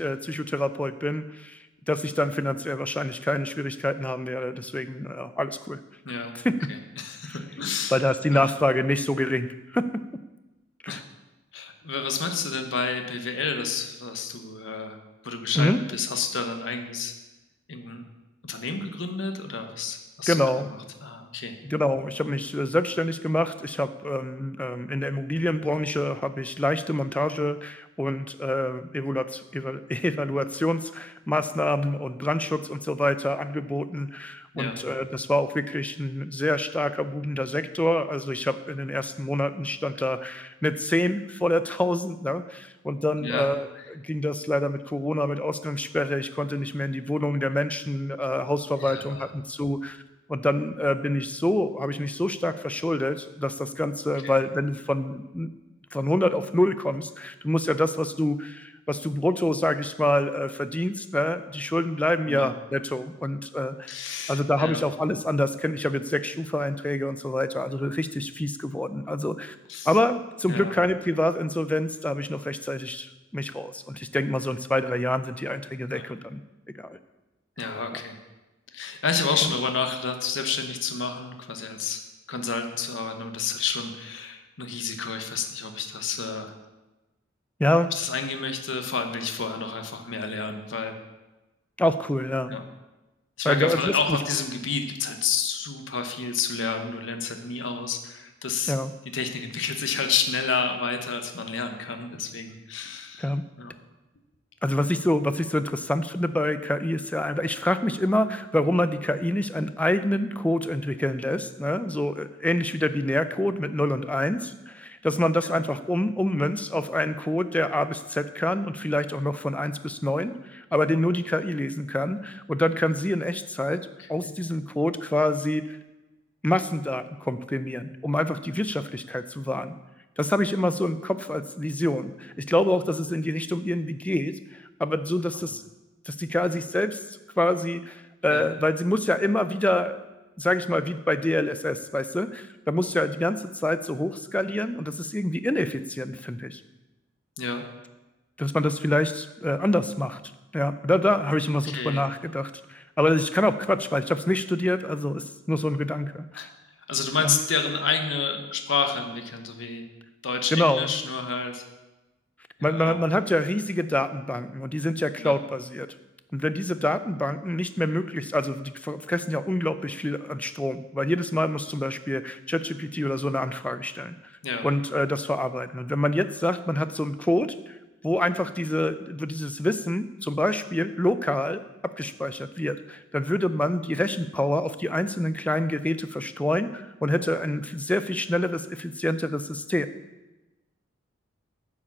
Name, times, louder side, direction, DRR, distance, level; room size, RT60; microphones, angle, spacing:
voice 1, 0.0-1.6 1.9-5.8 6.3-6.5 7.3-7.4 7.9-9.8 10.8-11.0 15.5-15.8 20.3-20.7 21.6-50.0 50.3-55.5 55.9-64.0 64.3-69.6 69.9-76.4 76.8-77.0 77.6-77.7 79.4-79.5 87.6-87.9 91.8-92.5 93.4-94.2 98.7-98.9 103.2-103.4 104.6-125.8 126.4-129.7 130.2-135.6 136.0-137.0 137.4-140.0 140.4-146.6 148.4-150.2 150.5-156.5 157.2-157.3 160.5-160.9 162.6-165.9 166.3-174.2 174.6-177.8 178.0-189.9, left 1 dB, 10° left, 11 dB, 0.4 m, -26 dB
voice 2, 7.0-8.0 8.3-8.5 10.9-11.0 11.5-15.0 15.2-17.1 17.7-18.1 18.4-20.7 21.0-21.6 34.5-34.8 43.2-43.5 48.8-49.3 62.3-62.5 63.9-64.8 69.7-69.9 70.5-70.7 75.9-76.0 77.6-78.1 78.7-82.0 82.3-86.5 87.9-91.0 92.5-92.6 93.4-98.7 99.1-103.3 103.6-103.7 115.4-115.6 124.2-124.3 138.3-138.5 147.4-147.6 151.6-152.0 156.3-156.5 156.9-159.8 160.2-161.6 162.6-163.0 165.2-165.3 174.4-174.7 187.2-187.3, left 5 dB, 75° left, 6 dB, 1.0 m, -29 dB
9.6 x 4.9 x 7.2 m, 1.0 s
head